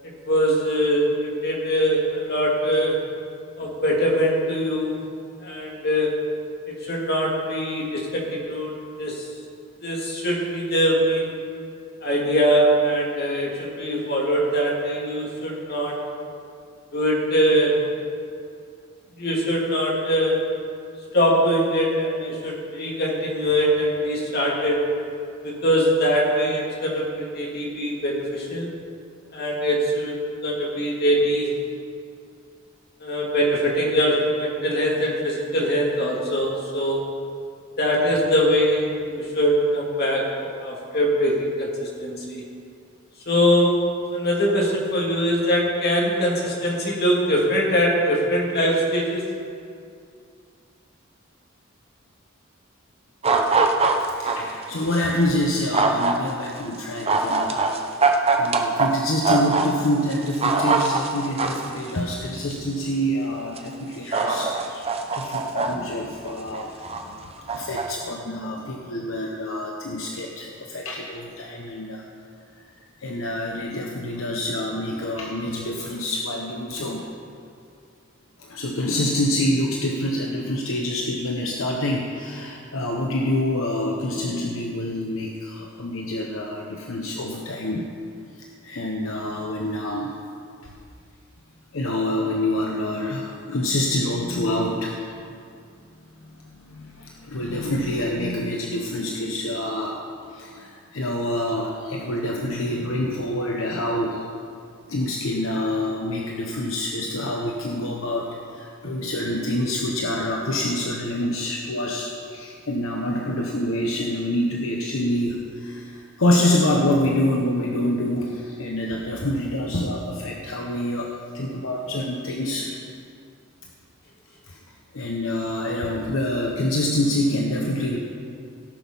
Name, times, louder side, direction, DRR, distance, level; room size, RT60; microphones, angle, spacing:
voice 1, 0.0-3.1 3.6-5.0 5.4-6.2 6.7-9.3 9.8-11.4 12.0-16.0 16.9-17.9 19.1-20.5 21.1-24.9 25.4-28.7 29.3-30.2 30.4-31.5 33.0-37.0 37.8-42.4 43.3-49.2, equal, 50° left, -2 dB, 2.5 m, -22 dB
sound 1, 53.2-54.4 54.9-55.1 55.7-56.1 57.1-58.9 59.2-59.7 60.1-61.7 62.5-62.6 63.6-63.7 64.1-65.7 66.3-67.0 67.5-67.8, right 4 dB, 30° right, 0.8 m, -21 dB
voice 2, 54.2-57.7 58.1-72.0 73.0-77.1 78.4-87.9 88.6-90.2 90.6-90.7 91.7-95.4 96.6-100.0 100.3-104.2 104.9-122.8 124.5-124.6 124.9-128.0, left 1 dB, 80° left, 0 dB, 1.0 m, -26 dB
17.5 x 6.3 x 5.5 m, 2.4 s
head